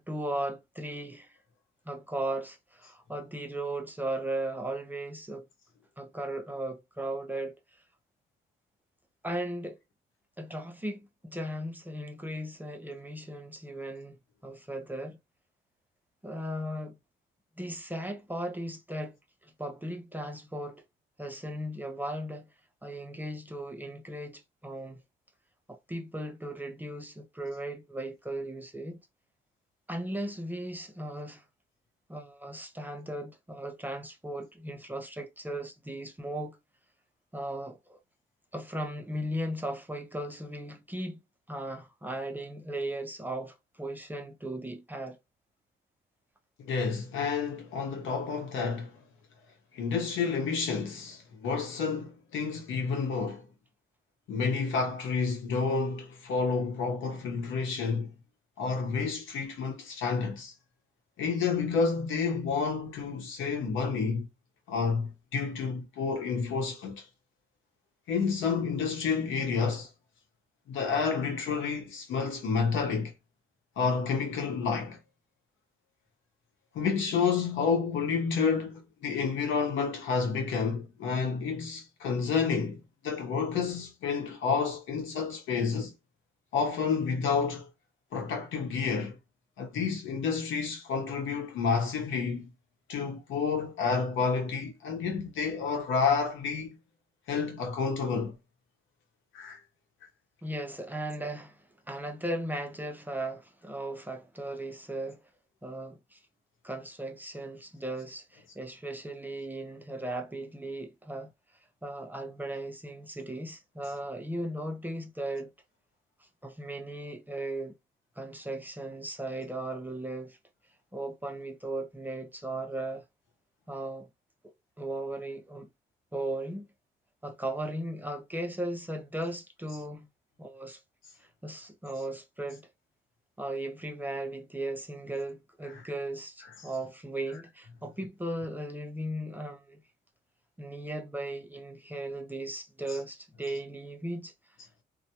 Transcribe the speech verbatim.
two or three uh, cars, or the roads are uh, always uh, uh, cr- uh, crowded, and uh, traffic jams increase uh, emissions even uh, further. Uh, the sad part is that public transport hasn't evolved or engaged to encourage um, uh, people to reduce private vehicle usage. Unless we uh, uh, standard uh, transport infrastructures, the smoke uh, from millions of vehicles will keep uh, adding layers of pollution to the air. Yes, and on the top of that, industrial emissions worsen things even more. Many factories don't follow proper filtration or waste treatment standards, either because they want to save money or due to poor enforcement. In some industrial areas, the air literally smells metallic or chemical like, which shows how polluted the environment has become, and it's concerning that workers spend hours in such spaces, often without protective gear. And these industries contribute massively to poor air quality, and yet they are rarely held accountable. Yes, and uh, another major fa- uh, factor is uh, uh, construction does, especially in rapidly uh, uh, urbanizing cities. Uh, you notice that many uh, construction sites are left open without nets or uh, uh, overing, um, overing uh, covering uh, cases uh, dust to uh, sp- uh, s- uh, spread uh, everywhere with a single uh, gust of wind. Uh, people uh, living um, nearby inhale this dust daily, which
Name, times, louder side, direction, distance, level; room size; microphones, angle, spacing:
voice 1, 0.0-1.3 1.9-5.4 6.0-7.5 9.2-9.8 10.4-14.2 14.4-15.2 16.2-17.0 17.6-19.2 19.4-20.8 21.2-22.5 22.8-25.0 25.7-29.0 29.9-31.4 32.1-36.6 37.3-38.0 38.5-41.2 41.5-45.2 100.4-105.2 105.6-106.2 106.6-111.3 111.8-115.5 116.2-117.7 118.2-120.4 120.9-123.0 123.7-124.1 124.4-125.7 126.1-126.7 127.2-130.1 130.4-130.8 131.2-132.7 133.4-139.8 140.6-144.3, right 1 dB, 10° right, 0.5 m, -37 dB
voice 2, 46.6-49.0 49.7-53.5 54.3-58.2 58.6-60.5 61.2-64.3 64.7-67.0 68.1-69.9 70.7-73.1 73.8-75.0 76.7-85.9 86.5-87.7 88.1-89.2 89.6-92.5 92.9-96.8 97.3-98.4 99.3-99.6 135.7-135.8 136.6-136.7, left 5 dB, 80° left, 0.8 m, -30 dB
2.1 x 2.1 x 2.8 m
cardioid pair, 90°, 20 cm